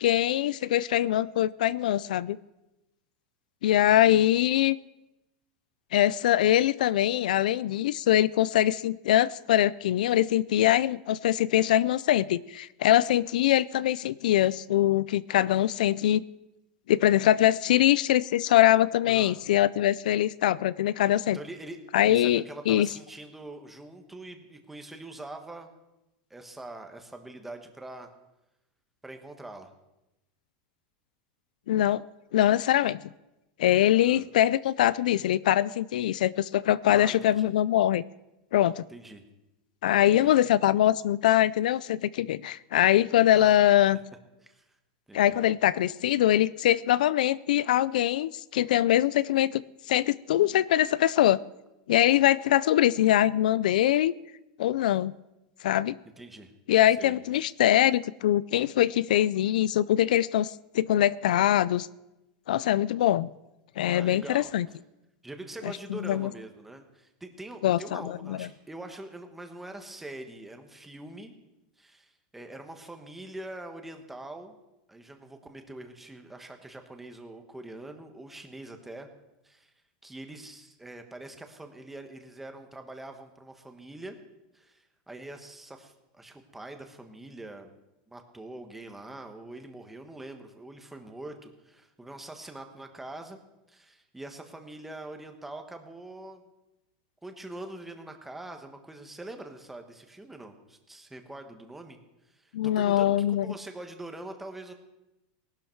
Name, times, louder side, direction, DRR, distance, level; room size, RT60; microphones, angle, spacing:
voice 1, 0.0-2.4 3.6-4.8 5.9-16.2 16.9-21.4 21.9-22.9 31.7-32.0 32.3-33.0 33.6-38.0 38.5-38.8 39.8-44.0 45.1-49.6 49.9-51.4 51.9-54.1 54.6-55.1 55.6-55.9 56.7-61.9 62.5-63.3 63.8-64.7 65.9-66.3 67.6-68.5 102.5-103.5, left 12 dB, 90° left, 20 dB, 0.4 m, -23 dB
voice 2, 19.0-19.4 21.3-21.8 22.0-25.8 26.3-28.1 29.0-29.7 34.0-34.3 36.9-37.5 38.9-39.2 39.9-40.5 40.9-41.0 43.3-43.6 44.4-44.7 45.1-45.4 56.2-56.5 56.9-57.2 63.9-64.8 65.2-71.3 71.8-74.6 74.9-79.1 79.4-79.7 80.0-84.2 84.5-87.7 88.1-93.4 93.7-96.4 97.2-102.0 102.3-103.1 103.4-104.7, right 2 dB, 5° right, 5 dB, 1.2 m, -44 dB
18.5 x 12.0 x 4.5 m, 0.95 s
supercardioid pair, 160°, 4 cm